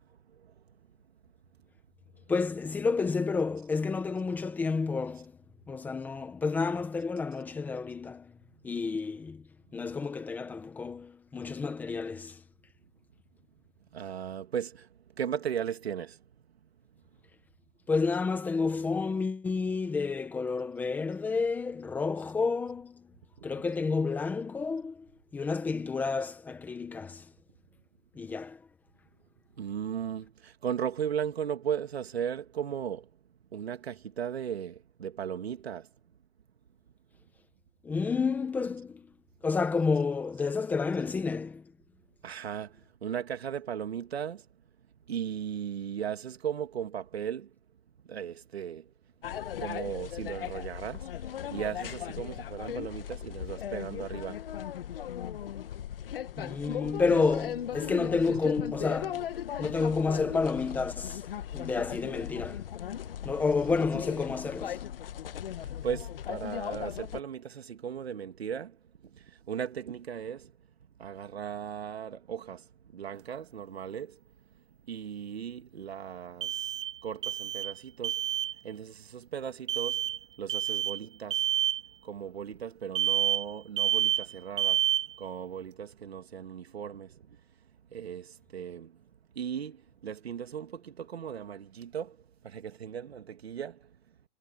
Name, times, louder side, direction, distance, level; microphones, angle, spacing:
voice 1, 2.3-5.4 5.7-8.4 8.6-12.4 17.9-23.2 23.4-27.3 28.1-28.6 37.8-39.1 39.4-41.7 56.4-59.3 59.6-62.7 63.2-64.9, left 4 dB, 5° left, 1.4 m, -30 dB
voice 2, 13.9-16.2 23.4-23.7 29.6-33.1 33.5-35.9 42.2-44.5 45.1-47.5 48.0-48.9 49.6-54.5 65.5-70.5 71.0-74.2 74.9-76.7 77.0-78.3 78.6-80.1 80.4-81.5 82.0-87.4 87.9-89.0 89.3-93.9, right 8 dB, 85° right, 2.5 m, -37 dB
sound 1, 49.2-67.2, left 10 dB, 65° left, 1.3 m, -37 dB
sound 2, 73.1-73.2 76.4-77.0 77.2-77.8 78.0-78.5 79.7-80.2 80.5-81.0 81.3-81.8 82.9-83.5 83.8-84.3 84.6-85.1, right 11 dB, 60° right, 0.5 m, -28 dB
hypercardioid pair, 170°, 30 cm